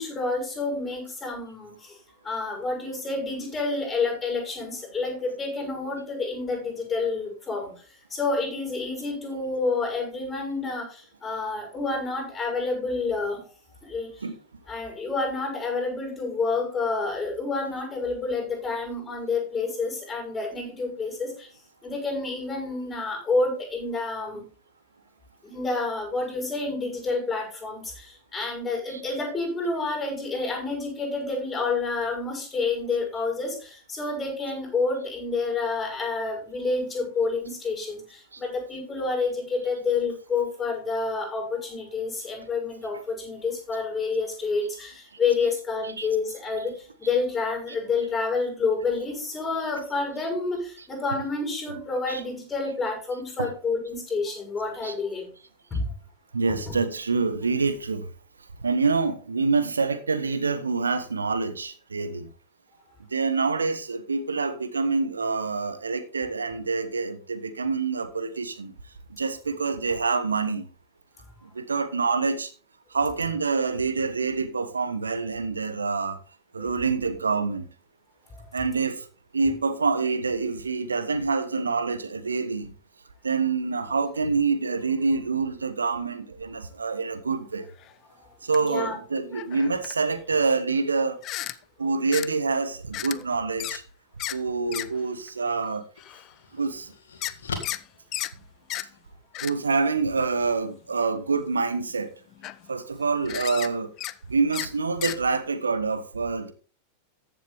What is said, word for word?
should also make some uh, what you say digital ele- elections, like they can vote in the digital form, so it is easy to everyone uh, uh, who are not available uh, and you are not available to work, uh, who are not available at the time on their places and uh, negative places, they can even uh, vote in the um, in the what you say in digital platforms. And uh, the people who are edu- uh, uneducated, they will all uh, almost stay in their houses, so they can vote in their uh, uh, village polling stations. But the people who are educated, they will go for the opportunities, employment opportunities for various trades, various countries, and they'll tra- they'll travel globally. So uh, for them, the government should provide digital platforms for polling station, what I believe. Yes, that's true, really true. And you know, we must select a leader who has knowledge, really. They nowadays uh, people are becoming uh, elected and they get they becoming a politician just because they have money. Without knowledge, how can the leader really perform well in their uh, ruling the government? And if he perform he do- if he doesn't have the knowledge really, then how can he really rule the government in a, s- uh, in a good way? So Yeah. the, we must select a leader who really has good knowledge, who who's uh, who's who's having a, a good mindset. First of all, uh, we must know the track record of uh,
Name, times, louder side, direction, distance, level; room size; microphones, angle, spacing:
voice 1, 0.0-2.0 2.2-7.7 8.1-13.4 13.8-14.2 14.7-21.5 21.8-24.4 25.4-55.3 55.7-55.9 56.5-56.7 76.6-76.7 78.3-78.4 88.2-88.3 88.7-89.0, left 3 dB, 15° left, 6.6 m, -29 dB
voice 2, 56.3-58.1 58.6-62.3 63.1-68.7 69.1-70.6 71.4-72.5 72.9-76.2 76.5-77.7 78.5-79.1 79.3-82.7 83.2-87.6 88.4-91.2 91.8-93.8 94.3-95.9 96.5-96.9 99.4-102.1 102.7-103.9 104.3-106.5, right 4 dB, 75° right, 1.2 m, -26 dB
sound 1, 87.8-87.9 88.5-88.6 89.2-89.9 91.2-91.6 92.1-92.3 92.9-93.2 93.6-93.8 94.2-94.4 94.7-94.9 95.3-95.4 96.0-96.3 97.2-97.8 98.1-98.3 98.7-98.9 99.3-99.5 100.2-100.3 101.1-101.4 102.0-102.1 102.3-102.7 103.2-103.7 104.0-104.2 104.5-104.7 105.0-105.2, left 14 dB, 35° left, 0.5 m, -34 dB
sound 2, 95.3-95.4 96.0-99.0, left 4 dB, 65° left, 1.9 m, -40 dB
14.5 x 7.5 x 3.5 m
figure-of-eight pair, 90°, 0 cm